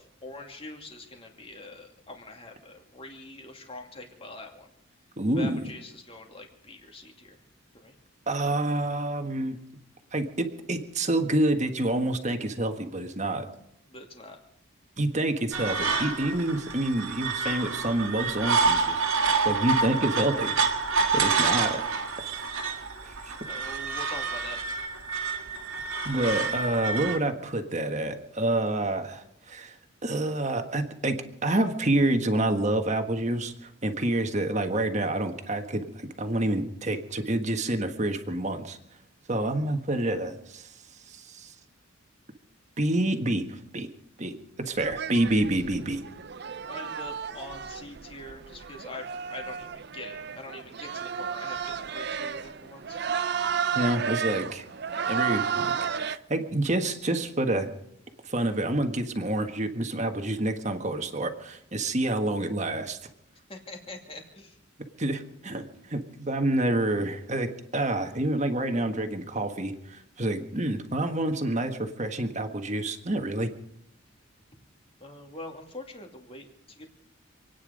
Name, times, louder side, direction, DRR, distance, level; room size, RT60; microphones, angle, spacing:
voice 1, 0.0-4.7 5.4-7.4 7.7-7.9 13.9-14.4 23.5-24.6 46.6-53.0 63.5-64.6 75.0-76.9, left 2 dB, 30° left, 3 dB, 2.6 m, -44 dB
voice 2, 5.2-5.7 8.3-9.6 10.1-13.5 15.0-19.0 19.4-20.5 21.1-21.8 22.2-22.4 23.0-23.3 26.0-29.8 30.0-38.8 39.3-40.7 41.1-41.5 42.8-43.9 44.2-46.0 53.7-54.6 55.1-55.7 56.0-57.7 58.2-63.0 65.0-73.5, right 1 dB, 35° right, 6 dB, 1.5 m, -28 dB
sound 1, 15.5-27.2, right 4 dB, 80° right, 2.2 m, -28 dB
sound 2, 44.8-56.2, right 7 dB, 50° right, 0.5 m, -32 dB
27.5 x 9.9 x 5.2 m, 0.76 s
head